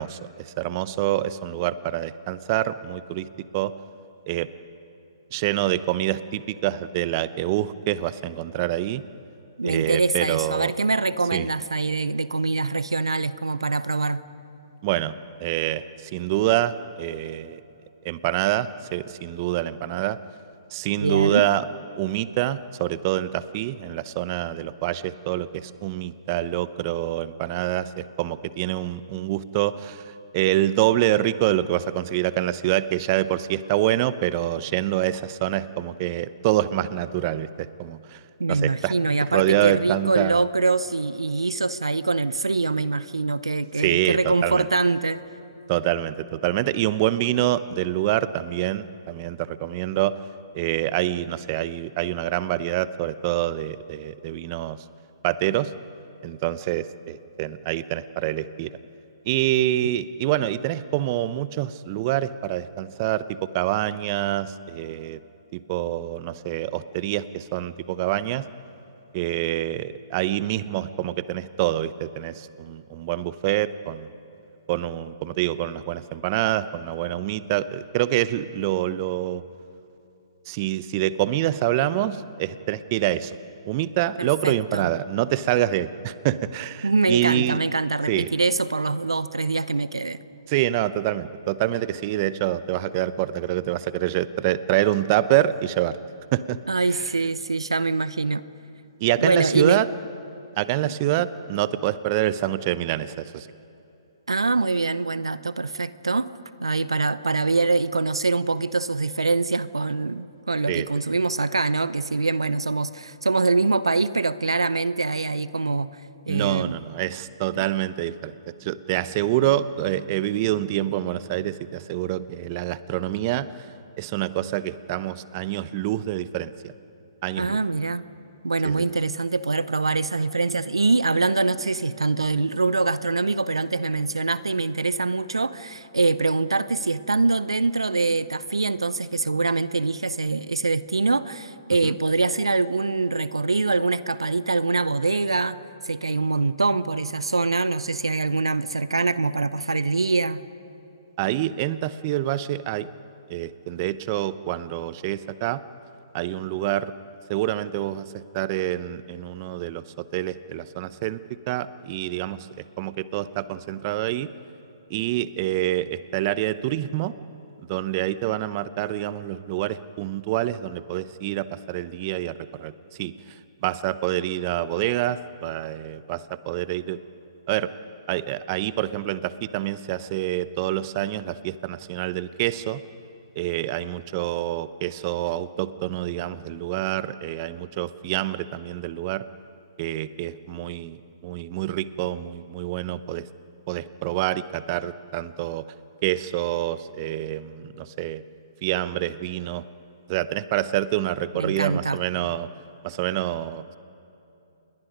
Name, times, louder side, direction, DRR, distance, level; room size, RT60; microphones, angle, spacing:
voice 1, 0.0-3.3 3.5-3.7 4.3-4.5 5.3-9.0 9.6-10.7 11.3-11.5 14.8-15.1 15.4-17.6 18.0-20.2 20.7-21.7 22.0-38.2 38.5-38.9 39.3-40.4 43.8-44.7 45.7-50.2 50.5-54.8 55.2-55.7 56.2-58.7 59.3-65.2 65.5-68.4 69.1-74.1 74.7-79.4 80.5-83.4 83.6-87.6 88.1-88.3 90.5-96.0 96.3-96.6 96.9-97.0 99.0-99.9 100.6-103.5 110.7-110.9 116.3-123.5 124.0-126.7 127.2-127.6 128.6-128.9 141.8-142.0 151.2-152.9 153.3-155.6 156.1-156.9 157.3-161.2 161.5-164.3 164.9-167.1 167.7-172.7 173.0-173.1 173.6-177.0 177.5-177.7 178.1-182.8 183.4-189.2 189.8-193.3 193.7-195.6 196.0-198.2 198.6-199.6 200.1-202.5 202.8-203.6, right 14 dB, 35° right, 16 dB, 0.7 m, -26 dB
voice 2, 9.6-14.2 21.0-21.4 38.4-45.2 84.2-84.9 86.8-90.2 96.7-98.4 99.2-99.8 100.8-100.9 104.3-106.3 106.6-115.9 116.3-116.8 117.5-117.7 127.4-128.1 128.4-145.6 145.9-150.4 201.3-202.0, right 3 dB, 85° right, 16 dB, 0.7 m, -24 dB
28.5 x 21.5 x 5.3 m, 2.9 s
figure-of-eight pair, 130°, 3 cm